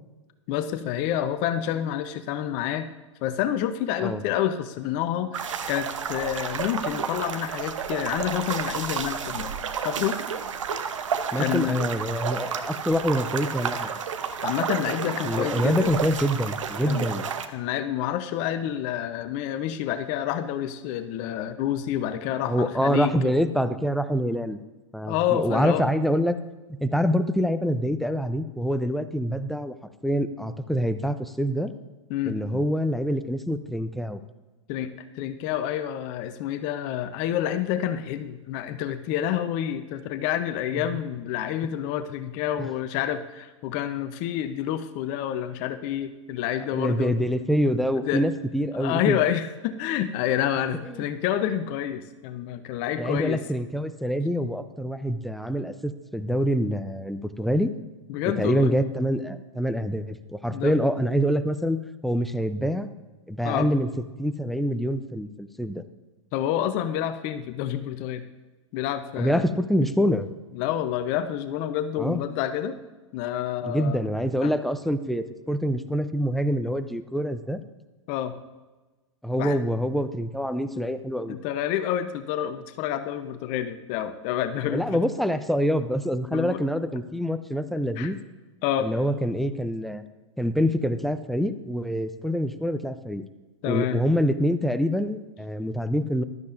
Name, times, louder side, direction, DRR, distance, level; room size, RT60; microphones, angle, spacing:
voice 1, 0.5-2.9 3.2-9.5 9.8-10.2 11.4-11.8 14.4-15.9 16.9-17.1 17.5-23.3 25.0-25.8 32.1-32.6 34.7-34.9 35.1-47.1 48.0-48.2 48.8-53.4 58.1-58.7 60.5-60.9 63.4-63.7 66.3-68.2 68.7-69.5 70.5-72.8 73.1-74.0 74.4-74.5 78.1-78.3 79.4-79.6 81.3-85.0 86.3-86.6 88.0-88.1 88.6-88.9 93.6-94.0, left 11 dB, 45° left, 10 dB, 0.8 m, -28 dB
sound 1, 5.3-17.5, right 7 dB, 75° right, 0.9 m, -31 dB
voice 2, 11.3-13.9 15.2-17.3 22.5-24.6 24.9-26.4 26.7-29.7 30.0-31.7 32.3-34.2 40.8-40.9 42.6-42.7 46.7-49.2 50.9-51.0 53.0-57.7 58.4-62.9 63.3-63.9 64.2-65.8 69.2-70.3 72.0-72.2 73.7-77.6 79.2-81.4 84.6-88.2 88.8-90.0 90.4-93.2 93.7-96.2, equal, ahead, 10 dB, 0.6 m, -26 dB
15.0 x 12.0 x 2.6 m, 1.2 s
hypercardioid pair, 105°, 16 cm